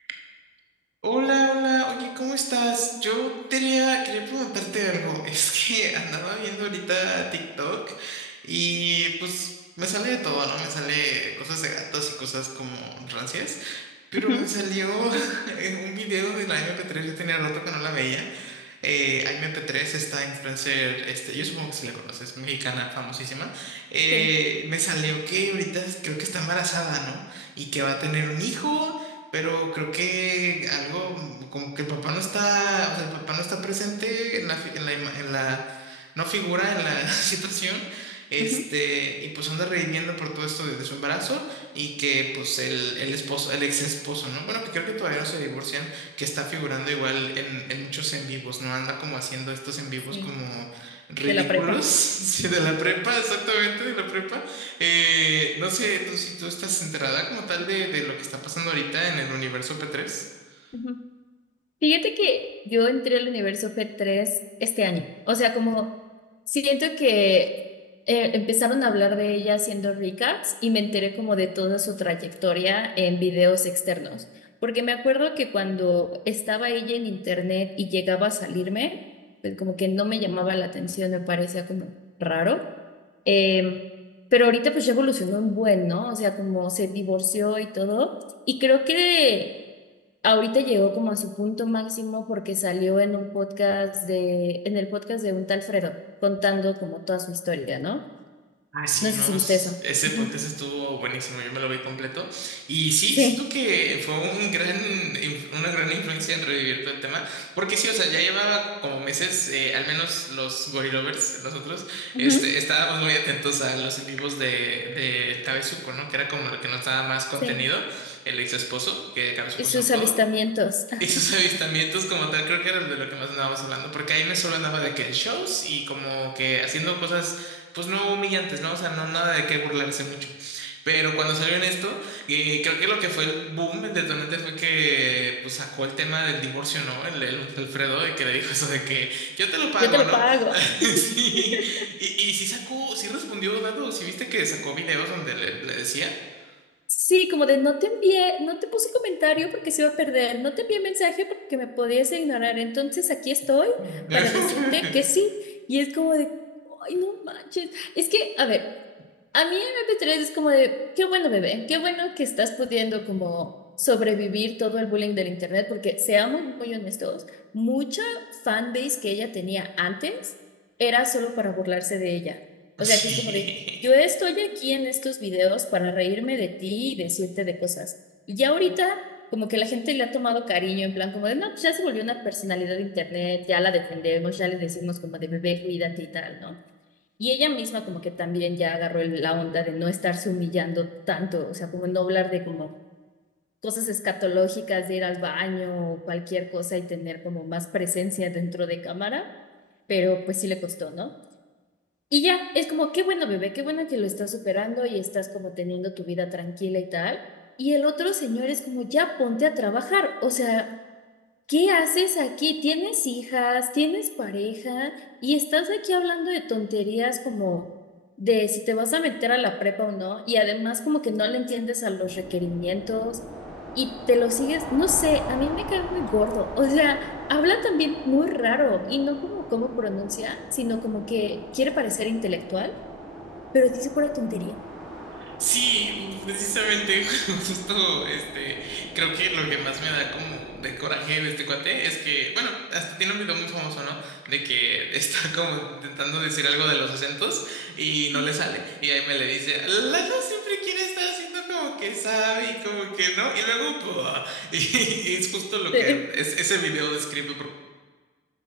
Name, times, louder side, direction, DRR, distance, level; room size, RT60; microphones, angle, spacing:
voice 1, 1.0-9.5 9.8-13.9 14.1-60.2 98.7-120.1 121.0-140.2 140.5-146.1 153.8-154.9 172.8-173.4 235.2-257.5, right 4 dB, 75° right, 5 dB, 0.7 m, -26 dB
voice 2, 51.3-51.8 60.7-61.0 61.8-64.3 64.6-65.9 66.5-67.5 68.1-74.2 74.6-79.0 79.4-81.9 82.2-82.6 83.3-83.8 84.3-88.1 88.5-89.5 90.2-96.0 96.2-98.0 99.0-99.8 100.1-100.3 103.2-103.4 112.1-112.4 117.4-117.6 119.6-121.0 139.8-140.6 141.3-141.9 147.0-156.3 156.7-158.6 159.3-163.5 163.8-167.2 167.5-168.2 168.5-170.2 170.8-172.4 172.8-173.5 173.8-177.9 178.3-179.0 179.3-186.6 187.2-192.7 193.6-199.3 199.9-201.1 202.1-207.2 207.6-210.7 211.5-214.9 215.2-217.7 218.2-223.2 223.8-232.7 233.5-234.6 248.1-248.2 255.7-256.0, left 4 dB, 45° left, 12 dB, 0.3 m, -24 dB
sound 1, 222.0-240.8, equal, ahead, 1.4 m, -38 dB
6.9 x 6.0 x 6.0 m, 1.3 s
head